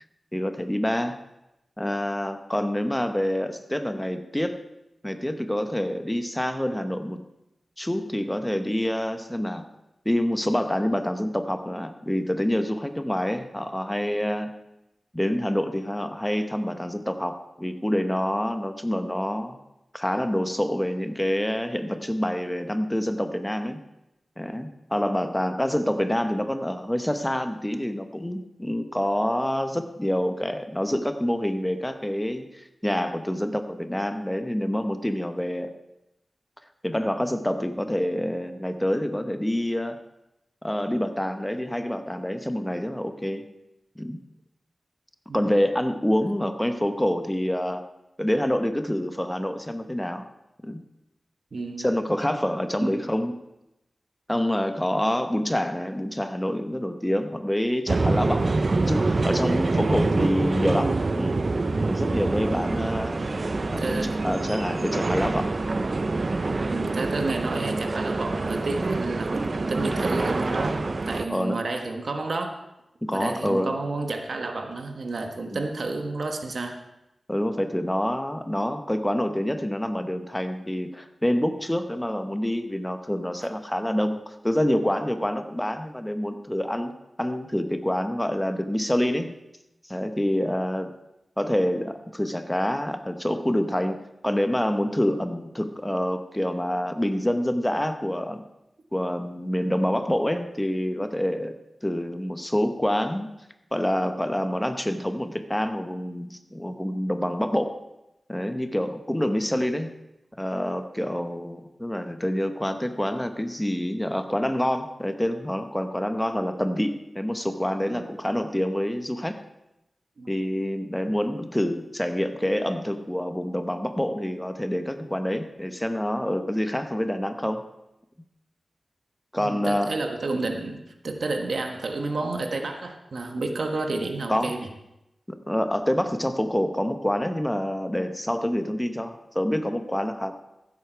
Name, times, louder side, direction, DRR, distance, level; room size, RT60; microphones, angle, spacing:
voice 1, 0.3-1.2 1.8-4.6 5.0-7.2 7.8-9.7 10.0-14.5 15.1-19.6 19.9-23.8 24.4-35.7 36.8-40.0 40.6-43.4 44.0-44.2 45.3-47.8 48.2-50.3 50.6-50.8 51.8-53.3 54.3-58.5 58.9-61.4 61.7-63.2 63.7-65.6 71.3-71.6 73.0-73.8 75.5-75.6 77.3-86.9 87.2-89.4 89.9-90.9 91.4-94.0 94.2-98.4 98.9-103.3 103.7-107.8 108.3-109.9 110.3-119.4 120.3-127.6 129.3-129.9 134.3-134.6 135.3-140.3, left 1 dB, 10° left, 8 dB, 0.9 m, -27 dB
voice 2, 51.5-51.8 52.8-52.9 62.8-63.0 63.8-64.2 66.7-72.6 73.1-76.8 117.8-118.1 120.2-120.3 129.4-134.7, right 3 dB, 75° right, 5 dB, 1.3 m, -31 dB
sound 1, 57.9-71.3, right 3 dB, 50° right, 0.5 m, -26 dB
15.0 x 8.3 x 4.6 m, 0.91 s
wide cardioid pair, 75°, 0 cm